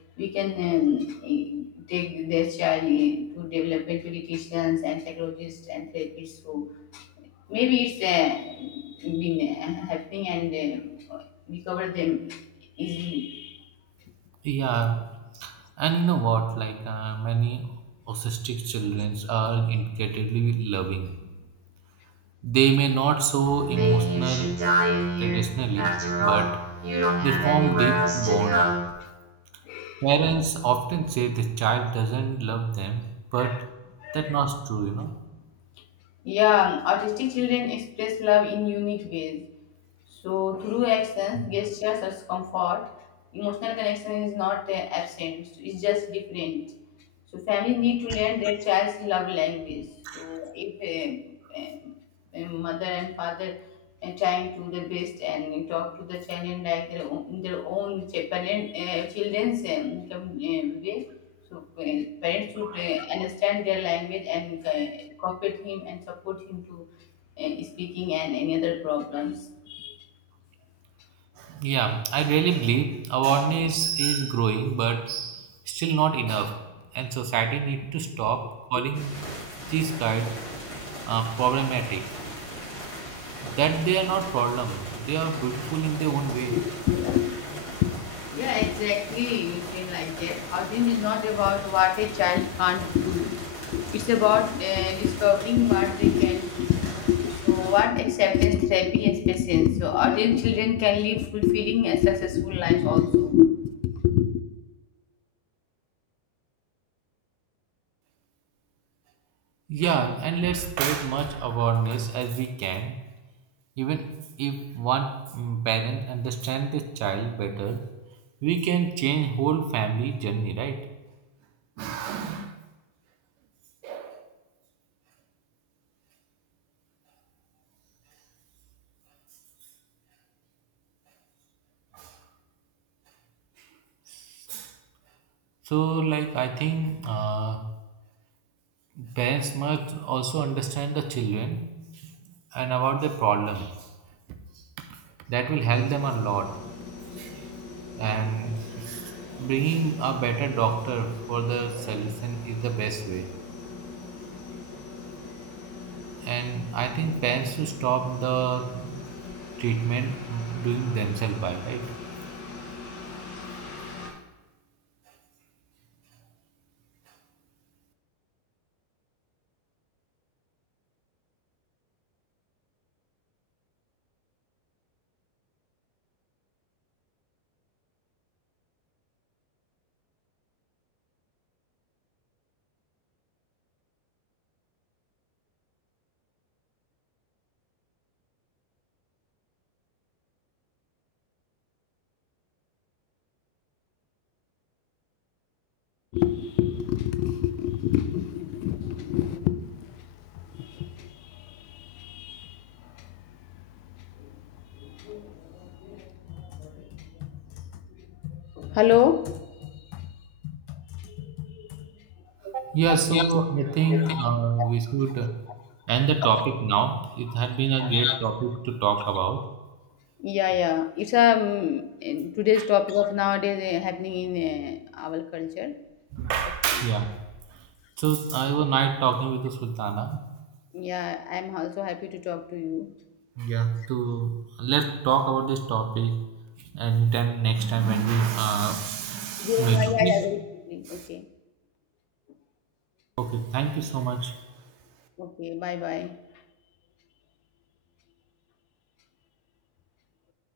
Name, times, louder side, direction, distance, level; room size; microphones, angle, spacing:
voice 1, 0.2-7.0 7.5-11.2 11.5-12.4 12.8-13.6 18.9-19.0 29.7-30.1 33.4-33.6 34.0-34.4 36.3-39.5 40.2-42.9 43.3-46.7 47.3-49.9 50.2-51.2 51.5-51.9 52.3-53.6 54.0-61.1 61.5-66.8 67.4-69.4 69.7-70.0 86.5-87.3 87.8-88.0 88.3-104.3 196.1-199.9 200.5-201.1 201.5-202.6 205.0-205.3 205.6-206.9 207.2-207.3 208.2-210.0 210.4-210.6 211.2-211.9 212.9-213.3 213.9-214.7 216.3-216.4 217.3-217.4 217.8-218.3 220.2-225.7 226.7-226.8 230.7-232.9 239.4-241.2 245.2-246.1, left 13 dB, 90° left, 2.9 m, -26 dB
voice 2, 14.4-15.0 15.3-17.7 18.1-21.1 22.4-24.5 25.0-25.9 26.2-26.6 27.2-28.6 30.0-33.7 34.1-35.1 50.1-50.3 62.6-62.8 71.4-76.6 76.9-79.2 79.7-80.4 81.1-82.1 83.4-86.6 109.7-113.0 113.8-117.9 118.4-120.8 121.8-122.6 123.8-124.2 131.9-132.1 134.1-134.7 135.7-137.7 139.0-141.7 142.0-142.1 142.5-143.8 144.8-145.0 145.3-146.6 147.2-147.5 148.0-153.3 156.2-159.1 159.6-161.9 212.4-215.4 215.9-219.5 226.1-227.1 228.0-230.3 233.4-236.2 236.7-240.2 240.9-241.1 243.2-244.4, right 8 dB, 80° right, 2.8 m, -26 dB
Speech, 23.5-28.9, right 1 dB, 60° right, 2.5 m, -25 dB
sound 1, 78.9-97.8, equal, 25° left, 0.7 m, -38 dB
sound 2, 145.7-164.1, left 4 dB, 55° left, 2.1 m, -40 dB
11.5 x 6.0 x 3.4 m
omnidirectional pair, 5.1 m